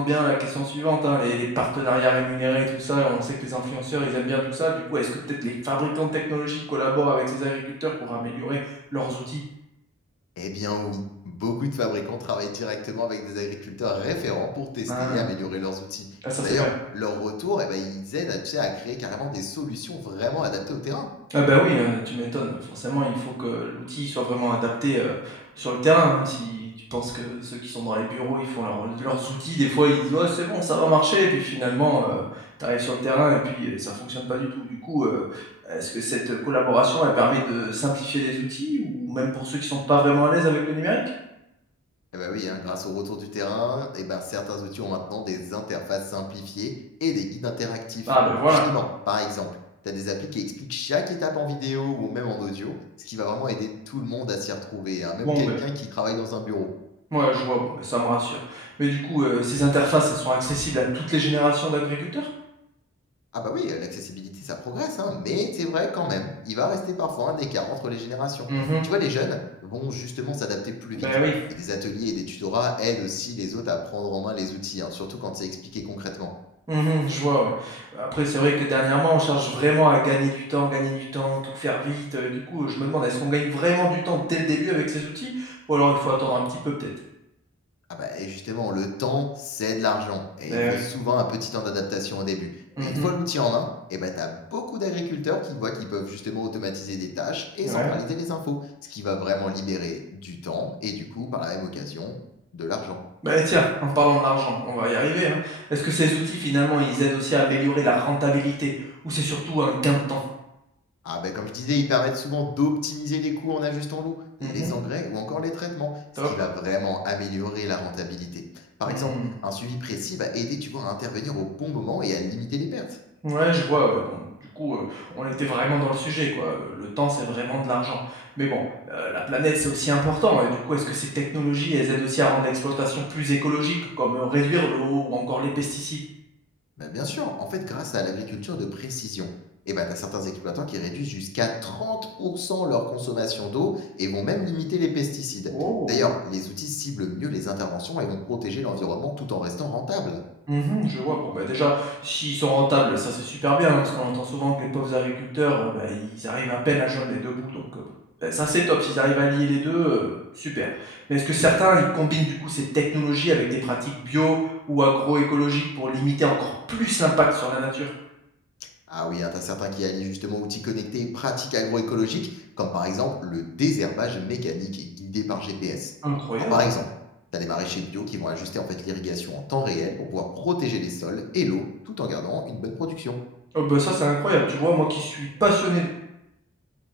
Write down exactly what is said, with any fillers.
bien la question suivante, hein, les les partenariats rémunérés, tout ça, on sait que les influenceurs, ils aiment bien tout ça. Du coup, est-ce que peut-être les fabricants de technologies collaborent avec les agriculteurs pour améliorer leurs outils? Eh bien oui, beaucoup de fabricants travaillent directement avec des agriculteurs référents pour tester et Ah, améliorer leurs outils. ah ça c'est D'ailleurs, vrai. leur retour, eh ben, ils aident à, tu sais, à créer carrément des solutions vraiment adaptées au terrain. Ah bah oui, heu, tu m'étonnes. Forcément, il faut que l'outil soit vraiment adapté, heu, sur le terrain, hein. Si tu penses que ceux qui sont dans les bureaux, ils font leurs leurs outils, des fois ils disent: «Ouais, c'est bon, ça va marcher» et puis finalement, heu, tu arrives sur le terrain et puis, heu, ça fonctionne pas du tout. Du coup, heu, est-ce que cette collaboration, elle permet de simplifier les outils ou même pour ceux qui sont pas vraiment à l'aise avec le numérique? Eh ben oui, hein, grâce au retour du terrain, eh ben, certains outils ont maintenant des interfaces simplifiées et des guides interactifs. Ah ben voilà. Justement, par exemple, tu as des applis qui expliquent chaque étape en vidéo ou même en audio, ce qui va vraiment aider tout le monde à s'y retrouver, hein, même Bon ben quelqu'un qui travaille dans un bureau. ouais, je vois, bon, ben ça me rassure. Mais du coup, heu, ces interfaces, elles sont accessibles à toutes les générations d'agriculteurs? Ah bah oui, heu, l'accessibilité, ça progresse, hein, mais c'est vrai quand même, il va rester parfois un écart entre les générations. Tu Mmh. vois, les jeunes vont justement s'adapter plus vite. Ben oui. Et des ateliers et des tutorats aident aussi les autres à prendre en main les outils, hein, surtout quand c'est expliqué concrètement. Mmh, je vois, ouais. Après, c'est vrai que dernièrement, on cherche vraiment à gagner du temps, gagner du temps, tout faire vite, heu, du coup, je me demande, est-ce qu'on gagne vraiment du temps dès le début avec ces outils? Ou alors il faut attendre un petit peu peut-être? Ah bah et justement, le temps, c'est de l'argent et il faut Eh souvent un petit temps d'adaptation au début. oui. Mais une fois Mmh. l'outil en main, eh ben, tu as beaucoup d'agriculteurs qui voient qu'ils peuvent justement automatiser des tâches et Ouais. centraliser les infos, ce qui va vraiment libérer du temps et du coup, par la même occasion, de l'argent. Bah, tiens, en parlant d'argent, on va y arriver, hein. Est-ce que ces outils, finalement, ils aident aussi à améliorer la rentabilité? Ou c'est surtout un gain de temps? Ah ben comme je disais, ils permettent souvent d'optimiser les coûts en ajustant l'eau, les Mmh. engrais ou encore les traitements, ce qui va Top. vraiment améliorer la rentabilité. Par exemple, Mmh. un suivi précis va aider, tu vois, à intervenir au bon moment et à limiter les pertes. Ouais, je vois, ouais, bon, du coup, heu, on était vraiment dans le sujet, quoi, heu, le temps, c'est vraiment de l'argent. Mais bon, heu, la planète, c'est aussi important et du coup, est-ce que ces technologies, elles aident aussi à rendre l'exploitation plus écologique, comme, heu, réduire l'eau ou encore les pesticides? Ben, bien sûr, en fait, grâce à l'agriculture de précision, eh ben, tu as certains exploitants qui réduisent jusqu'à trente pour cent leur consommation d'eau et vont même limiter les pesticides. Oh! D'ailleurs, les outils ciblent mieux les interventions et vont protéger l'environnement tout en restant rentables. Mmh, je vois. Bon, bah, déjà, s'ils sont rentables, ça, c'est super bien, hein, parce qu'on entend souvent que les pauvres agriculteurs, heu, bah, ils arrivent à peine à joindre les deux bouts, donc heu, bah, ça, c'est top. S'ils arrivent à lier les deux, heu, super. Mais est-ce que certains, ils combinent, du coup, ces technologies avec des pratiques bio ou agroécologiques pour limiter encore plus l'impact sur la nature? Ah oui, hein, tu as certains qui allient justement outils connectés et pratiques agroécologiques, comme par exemple le désherbage mécanique et guidé par G P S. Alors, par Incroyable! exemple, tu as des maraîchers bio qui vont ajuster en fait l'irrigation en temps réel pour pouvoir protéger les sols et l'eau tout en gardant une bonne production. Oh, bah, ça, c'est incroyable. Tu vois, moi qui suis passionné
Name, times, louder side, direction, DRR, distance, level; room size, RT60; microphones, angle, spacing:
voice 1, 0.0-9.4 14.9-15.2 16.2-16.7 21.3-41.0 48.1-48.6 55.2-55.6 57.1-62.3 68.5-68.8 71.0-71.3 76.7-86.9 90.5-90.8 92.8-93.1 97.6-97.9 103.2-110.2 114.4-114.7 116.2-116.3 118.8-119.3 123.2-124.3 124.6-136.0 145.5-146.0 150.5-157.8 158.2-167.9 176.0-176.6 183.5-185.9, right 1 dB, 15° right, -3 dB, 0.4 m, -23 dB
voice 2, 10.4-16.1 16.4-21.1 42.1-46.7 47.0-48.1 48.5-49.5 49.8-56.7 63.3-68.5 68.8-71.1 71.5-76.3 87.9-92.5 92.8-98.6 98.8-102.2 102.5-103.0 111.0-115.9 116.2-118.4 118.8-119.2 119.4-123.0 136.8-139.3 139.7-145.5 145.9-150.2 168.6-175.9 176.4-176.8 177.3-183.2, left 4 dB, 85° left, 5 dB, 0.3 m, -28 dB
3.0 x 2.2 x 2.4 m, 0.84 s
head